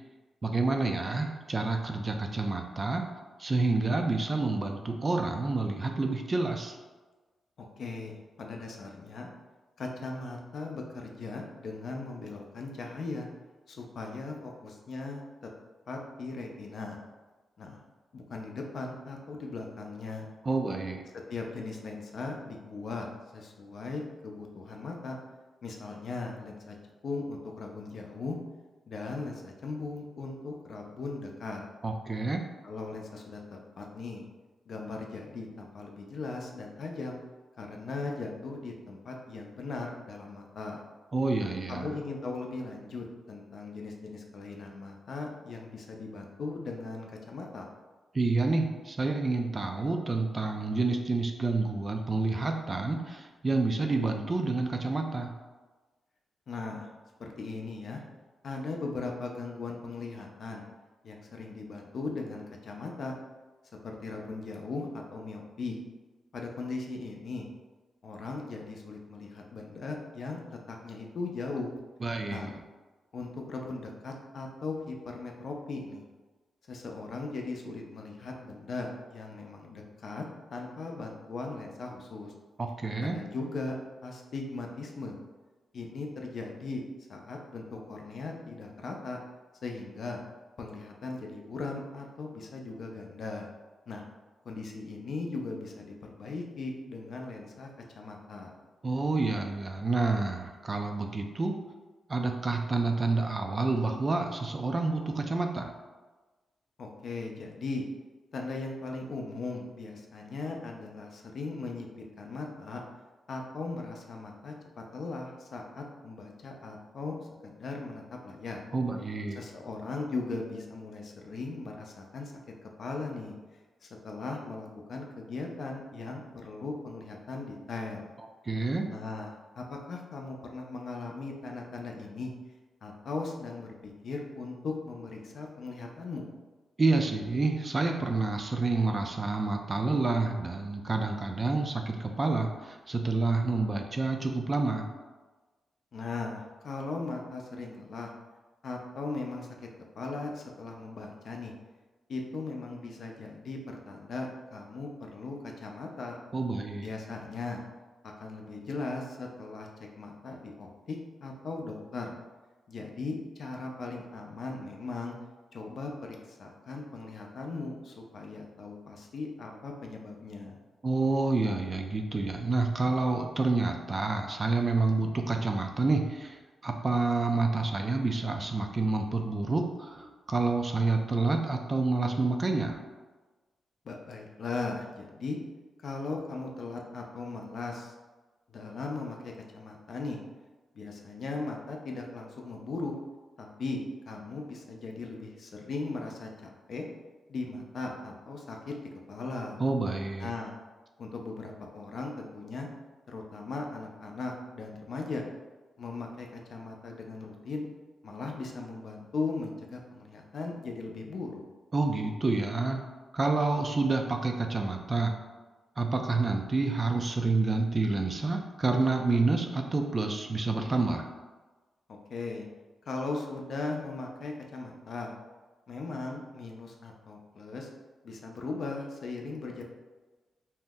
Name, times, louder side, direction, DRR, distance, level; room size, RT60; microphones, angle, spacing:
voice 1, 0.4-3.1 3.4-6.8 20.4-21.0 31.8-32.4 41.1-41.9 48.1-55.3 72.0-72.5 82.6-83.2 98.8-101.6 102.1-105.7 118.7-119.4 128.5-128.9 136.8-144.9 156.3-156.9 170.8-176.4 176.6-182.8 199.6-200.3 211.7-212.8 213.1-215.1 215.8-221.1, right 3 dB, 35° right, 4 dB, 0.3 m, -28 dB
voice 2, 7.6-9.3 9.8-13.3 13.7-15.5 15.9-17.0 17.6-17.8 18.1-20.3 21.3-23.1 23.3-25.2 25.6-26.8 27.0-28.4 28.9-31.6 32.6-34.2 34.7-37.2 37.6-40.8 41.7-47.7 56.5-56.9 57.2-58.0 58.4-60.6 61.0-63.2 63.8-65.8 66.3-67.5 68.0-71.7 72.3-72.5 73.1-76.0 76.7-82.3 83.0-83.7 84.0-85.2 85.7-86.8 87.1-89.2 89.6-90.2 90.6-93.5 93.9-94.0 94.4-97.7 98.0-98.5 106.8-107.8 108.3-111.9 112.2-112.8 113.3-114.5 114.9-117.2 117.4-118.6 119.3-122.3 122.6-123.3 123.8-128.1 128.9-132.3 132.8-136.3 145.9-148.1 148.6-149.7 150.0-151.5 152.1-156.2 156.8-157.6 158.2-159.7 160.0-162.2 162.7-165.2 165.5-165.9 166.3-170.6 183.8-185.4 185.8-187.9 188.5-190.2 190.7-192.9 193.4-196.9 197.3-199.6 200.2-200.6 201.0-202.7 203.1-205.2 205.8-207.7 208.0-211.5 221.9-222.5 222.9-225.1 225.7-227.7 228.0-229.6, left 3 dB, 65° left, 1 dB, 0.4 m, -38 dB
2.7 x 2.0 x 3.5 m, 1.3 s
cardioid pair, 90°, 0 cm